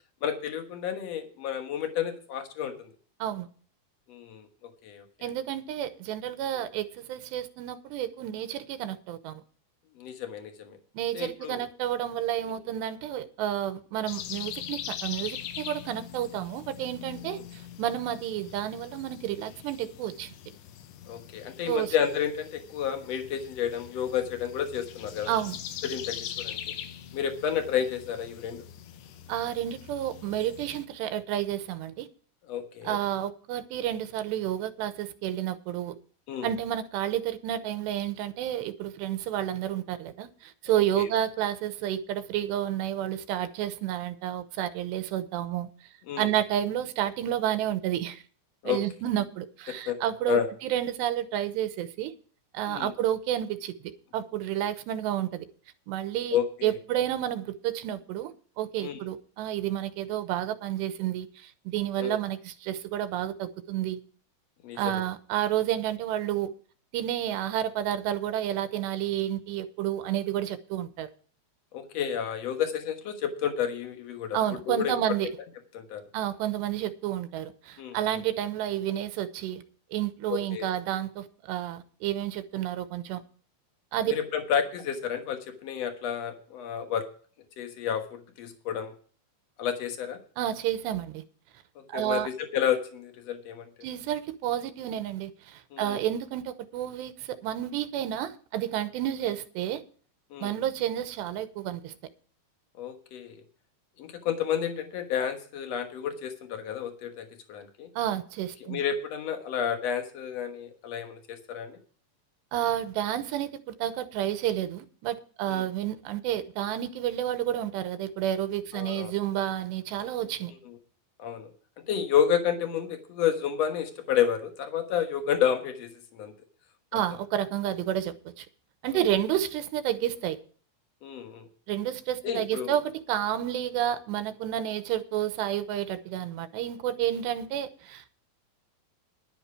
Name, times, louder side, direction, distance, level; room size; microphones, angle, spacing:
voice 1, 0.2-2.9 4.1-4.5 4.8-5.3 10.0-10.8 11.1-11.6 12.4-12.5 17.3-17.4 21.1-25.3 25.8-26.6 27.1-28.6 32.5-33.0 36.3-36.5 40.7-41.1 46.1-46.3 48.6-48.8 49.9-50.0 50.3-50.5 52.7-52.9 56.3-56.8 58.8-59.0 62.0-62.2 64.6-65.0 71.7-74.4 74.7-75.0 75.7-76.0 77.8-78.0 80.3-80.7 84.1-87.0 87.6-88.9 89.6-90.2 91.7-93.7 95.7-96.0 100.3-100.5 102.8-103.4 104.0-107.9 108.7-111.8 115.5-115.6 118.7-119.1 120.5-120.8 121.2-121.5 121.9-126.3 128.9-129.0 131.0-131.5 132.2-132.7, left 8 dB, 65° left, 1.6 m, -30 dB
voice 2, 5.2-9.4 10.9-20.3 21.7-21.9 25.3-25.6 29.3-32.1 32.8-36.0 36.4-45.7 46.2-48.2 48.6-52.1 52.5-53.8 54.1-55.5 55.9-64.0 64.8-66.5 66.9-71.1 74.3-75.3 76.1-79.6 79.9-83.2 83.9-84.1 90.4-91.2 91.9-92.3 93.8-99.8 100.4-101.9 108.0-108.8 112.5-120.5 126.9-128.5 128.8-130.4 131.7-138.1, right 11 dB, 90° right, 3.1 m, -30 dB
sound 1, 14.1-30.8, left 10 dB, 85° left, 3.2 m, -42 dB
11.0 x 10.0 x 4.9 m
omnidirectional pair, 4.9 m